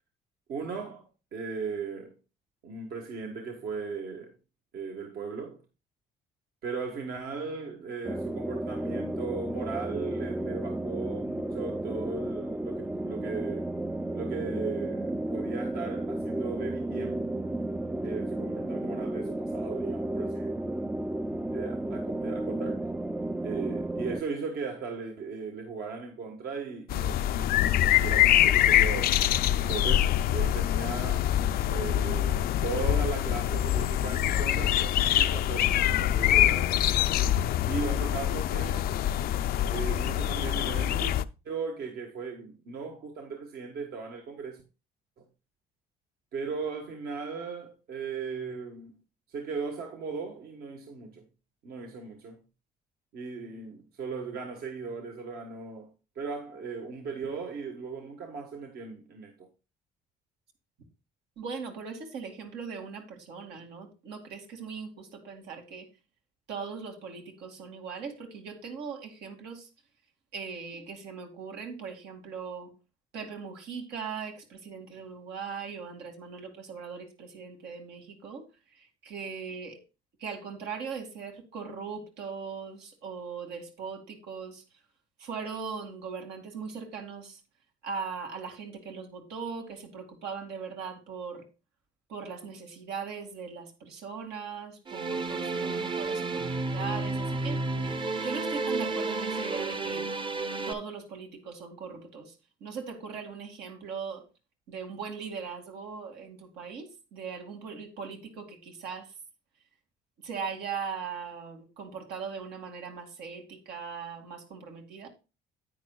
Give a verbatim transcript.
Uno, eh, un presidente que fue eh, del pueblo, pero al final eh, su comportamiento moral le, le bajó mucho todo lo que, lo que, lo que podía estar haciendo de bien, eh, su comportamiento moral de su pasado, digamos, por así eh, ac- eh, acotar. Eh, y eso hizo que hasta le, eh, le jugaran en contra y, y tuviera que hacer su periodo. Entonces, él tenía eh, toda la clase política en su contra, entonces, eh, y otro caso que eh, hizo también tener que, que fue, no justamente presidente, estaba en el Congreso, pero al final eh, se quedó, se acomodó y no hizo mucho, no hizo mucho. Y, y solo ganó seguidores, solo ganó, pero eh, un periodo y luego nunca más se metió en, en esto. Bueno, pero ese es el ejemplo de una persona, ¿no? ¿No crees que es muy injusto pensar que todos los políticos son iguales? Porque yo tengo ejemplos eh, que se me ocurren, por ejemplo, Pepe Mujica, expresidente de Uruguay, o Andrés Manuel López Obrador, expresidente de México, que, que al contrario de ser corruptos o despóticos, fueron gobernantes muy cercanos a, a la gente que los votó, que se preocupaban de verdad por, por las necesidades de las personas, por construir mejores oportunidades. Así que yo no estoy tan de acuerdo en esa idea de que todos los políticos son corruptos. ¿No se te ocurre algún ejemplo de un buen liderazgo en tu país? ¿De algún pol- político que quizás se haya comportado de una manera más ética, más comprometida?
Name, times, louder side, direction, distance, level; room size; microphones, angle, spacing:
voice 1, 0.5-2.1 2.6-4.3 4.7-5.6 6.6-13.7 14.1-17.3 18.0-20.6 21.5-22.9 23.4-29.2 29.5-31.3 31.7-36.8 37.7-38.9 39.7-41.1 41.4-44.6 45.2-45.3 46.3-48.9 49.3-51.2 51.6-52.4 53.1-55.9 56.1-59.5, right 5 dB, 65° right, 1.5 m, -37 dB
sound 1, 8.0-24.2, right 1 dB, 10° right, 0.4 m, -33 dB
sound 2, 26.9-41.3, left 12 dB, 65° left, 0.4 m, -25 dB
voice 2, 61.4-65.9 66.5-69.7 70.3-72.7 73.1-79.8 80.2-84.6 85.2-87.4 87.8-91.5 92.1-97.6 98.2-100.1 100.7-102.3 102.6-104.2 104.7-109.2 110.2-115.1, right 5 dB, 80° right, 2.2 m, -39 dB
sound 3, 94.9-100.7, right 3 dB, 30° right, 0.8 m, -31 dB
10.0 x 8.8 x 2.3 m
cardioid pair, 110°, 17 cm